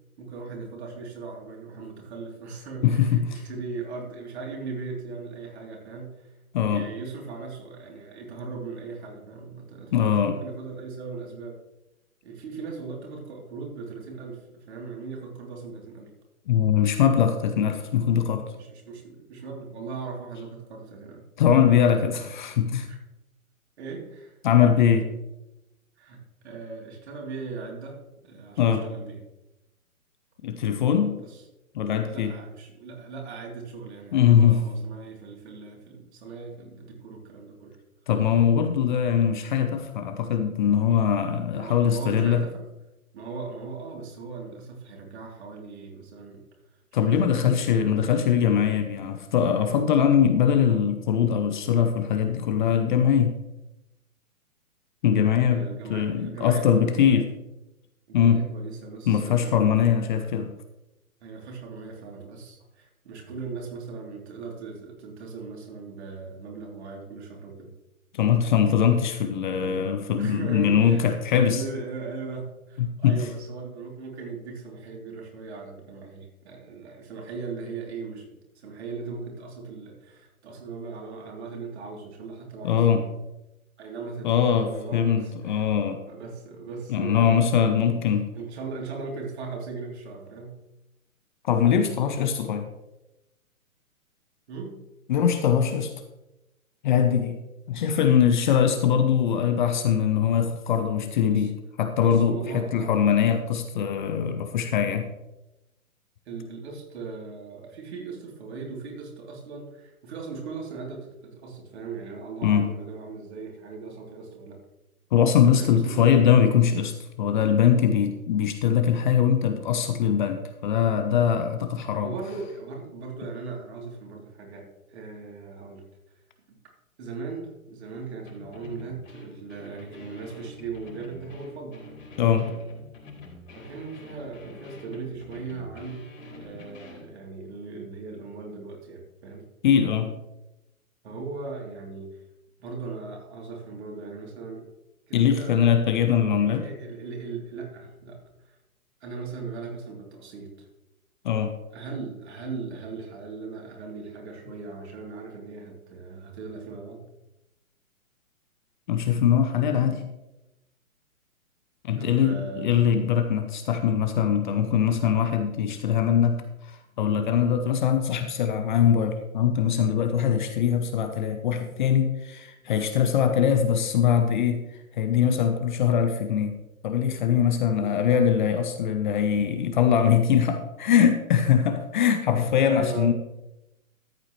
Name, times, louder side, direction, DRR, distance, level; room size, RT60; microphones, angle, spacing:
voice 1, 0.2-6.4 6.6-11.6 12.2-16.1 18.5-21.2 22.9-23.0 23.8-24.4 26.0-29.2 31.0-31.5 32.1-37.8 41.5-42.7 43.1-46.4 47.0-48.3 55.5-57.2 58.1-60.0 61.2-67.7 70.2-78.3 78.6-83.1 83.8-85.7 86.1-88.0 88.3-90.6 94.5-94.8 101.3-101.5 102.0-103.1 106.3-114.6 115.6-116.1 122.0-125.8 126.5-126.6 127.0-131.8 133.5-136.1 136.3-139.5 141.0-142.1 142.6-144.7 145.1-148.2 148.4-148.6 149.0-150.7 151.7-157.0 162.0-162.8 177.7-178.0 182.5-183.1, right 4 dB, 50° right, -1 dB, 3.4 m, -38 dB
voice 2, 2.8-3.2 6.5-6.9 9.9-10.3 16.5-18.4 21.4-22.9 24.4-25.1 28.6-28.8 30.4-31.2 31.7-32.3 34.1-34.6 38.1-42.4 46.9-53.4 55.0-57.3 58.1-58.4 59.1-60.5 68.1-71.6 72.8-73.2 82.6-83.0 84.2-86.0 86.9-88.3 91.4-92.7 95.1-95.9 96.8-97.4 97.7-101.5 101.8-105.1 112.4-112.7 115.1-122.1 132.2-132.5 139.6-140.1 145.1-146.7 151.2-151.5 158.9-160.0 161.8-166.4 167.0-174.6 175.0-176.6 176.8-183.1, left 8 dB, 35° left, 7 dB, 0.8 m, -22 dB
sound 1, 128.2-137.1, left 2 dB, 65° left, 4.2 m, -46 dB
13.5 x 8.4 x 3.2 m, 0.94 s
figure-of-eight pair, 130°, 43 cm